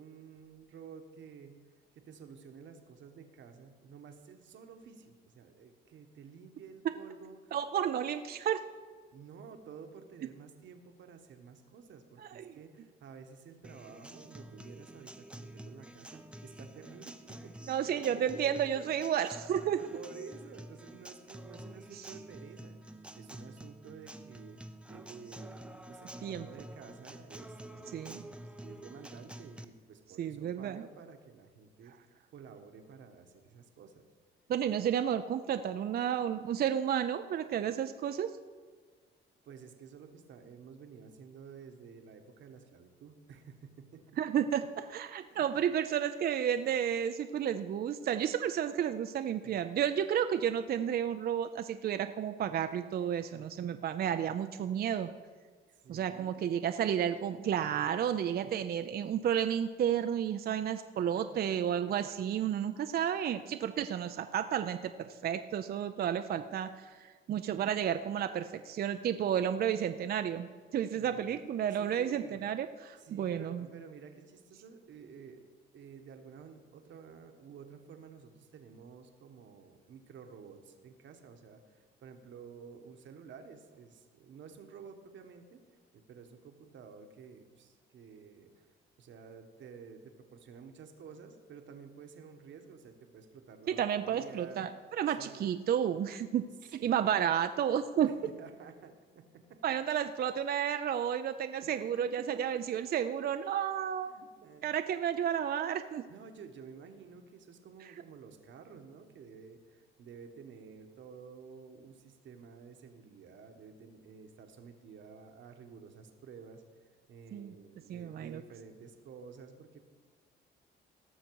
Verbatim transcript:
un robot que, que te solucione las cosas de casa, nomás el solo oficio, o sea, eh, que te limpie el polvo. Todo por no limpiar. No, todo por tener más tiempo para hacer más cosas, porque es que a veces el trabajo, lo tuvieras ahorita que en la casa, está terrible. No, sí, yo te entiendo, yo soy igual. Por eso, entonces no es, no es un asunto de pereza, es un asunto de que eh, tiempo de casa, pues, sí. Es demandante y pues por sí, es eso verdad. Pagan para que la gente colabore para hacer esas cosas. Bueno, ¿y no sería mejor contratar una, un, un ser humano para que haga esas cosas? Pues es que eso es lo que está, hemos venido haciendo desde la época de la esclavitud. No, pero hay personas que viven de eso y pues les gusta. Yo sé personas que les gusta limpiar. Yo, yo creo que yo no tendría un robot así tuviera como pagarlo y todo eso, no sé, me, pa- me daría mucho miedo. O sea, como que llega a salir algo, claro, donde llegue a tener eh, un problema interno y esa vaina explote o algo así, uno nunca sabe. Sí, porque eso no está totalmente perfecto, eso todavía le falta mucho para llegar como a la perfección, tipo El Hombre Bicentenario. ¿Tuviste esa película, El Hombre Sí, Bicentenario? sí, pero, Bueno, pero mira qué chistoso, eh, eh, eh, de alguna otra u otra forma nosotros tenemos como micro robots en casa, o sea, por ejemplo, un celular es, es- no es un robot propiamente, eh, pero es un computador que, pues, que, o sea, te, te proporciona muchas cosas, pero también puede ser un riesgo, o sea, te puede explotar la sí, también puede batería, explotar, pero es más sí, chiquito y más barato. Bueno, te la explote una vez robó y no tenga seguro, ya se haya vencido el seguro, no. ¿Y ahora quién me ayuda a lavar? No, yo, yo me imagino que eso es como, como los carros, ¿no? Que debe, debe tener todo un sistema de seguridad, debe ten- eh, estar sometida a rigurosas pruebas Sí, eh, pues sí, me de, de imagino que sí. diferentes cosas, porque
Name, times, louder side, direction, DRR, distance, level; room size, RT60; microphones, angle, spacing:
voice 1, 0.0-1.5 1.9-7.6 7.8-7.9 9.1-17.7 19.9-24.6 24.9-31.9 32.3-34.1 39.4-44.0 45.3-45.6 49.4-49.6 55.8-56.5 58.4-58.5 61.0-61.6 70.9-71.4 71.7-72.5 73.0-75.4 75.7-85.6 85.9-88.7 89.0-94.7 95.1-95.4 96.8-97.2 98.0-99.6 101.6-101.9 104.0-104.7 106.1-116.6 117.1-119.8, right 6 dB, 70° right, 6 dB, 1.3 m, -52 dB
voice 2, 7.5-8.6 12.2-12.5 17.7-20.0 21.9-22.1 26.2-26.5 27.9-28.2 30.2-30.8 34.5-38.3 44.2-44.6 44.9-55.1 55.9-73.7 93.7-98.1 99.6-104.1 104.6-106.0 117.3-117.5 117.9-118.4, right 9 dB, 50° right, 9 dB, 0.5 m, -32 dB
Acoustic guitar, 13.6-29.7, right 1 dB, 5° right, 0.6 m, -49 dB
17.5 x 6.5 x 4.7 m, 1.5 s
cardioid pair, 90°, 20 cm